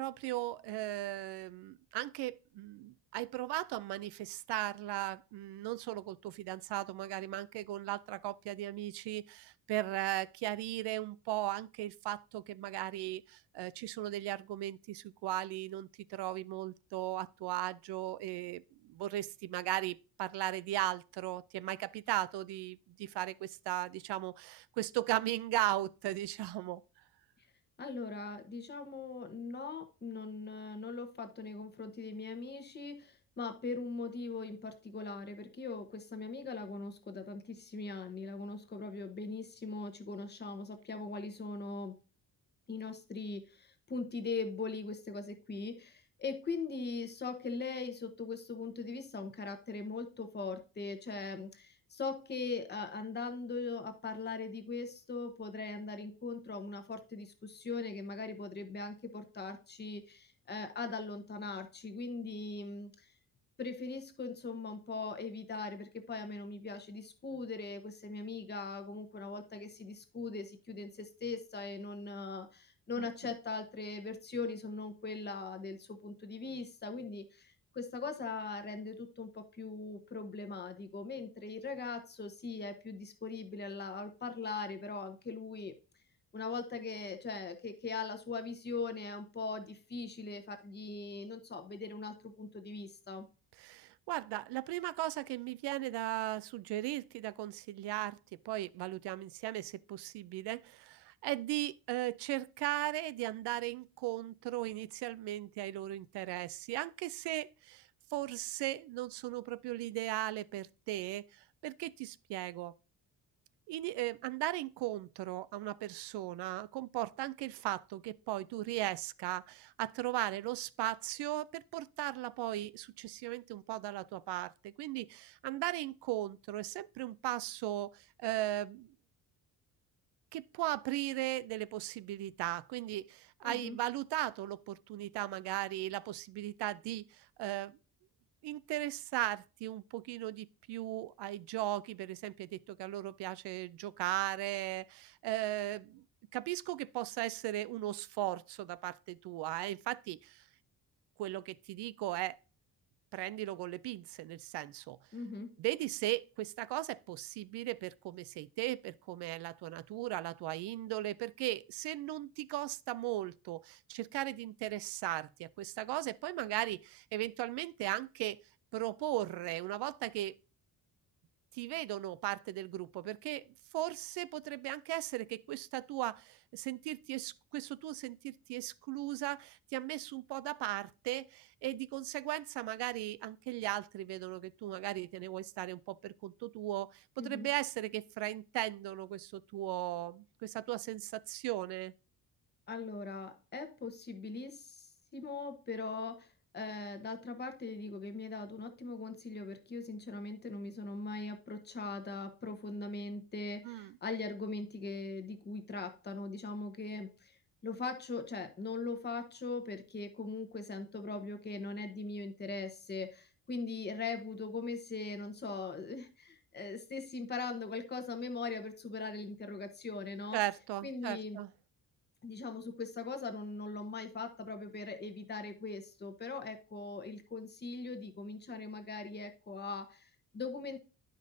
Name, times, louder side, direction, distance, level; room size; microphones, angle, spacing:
voice 1, 0.0-26.8 73.0-73.1 93.6-98.2 98.4-112.7 113.7-128.9 130.3-137.8 138.4-146.0 146.3-150.4 151.2-152.4 153.1-155.0 155.6-168.4 168.7-170.3 171.5-191.9 203.6-204.0 220.3-221.5, right 15 dB, 90° right, 0.5 m, -37 dB
voice 2, 27.8-42.0 42.7-63.1 63.6-85.7 86.3-93.3 133.4-133.8 155.1-155.5 187.2-187.5 192.7-194.9 195.1-207.3 207.6-220.4 220.8-221.4 222.2-230.8, left 4 dB, 25° left, 1.0 m, -40 dB
11.0 x 5.3 x 2.6 m
cardioid pair, 165°, 39 cm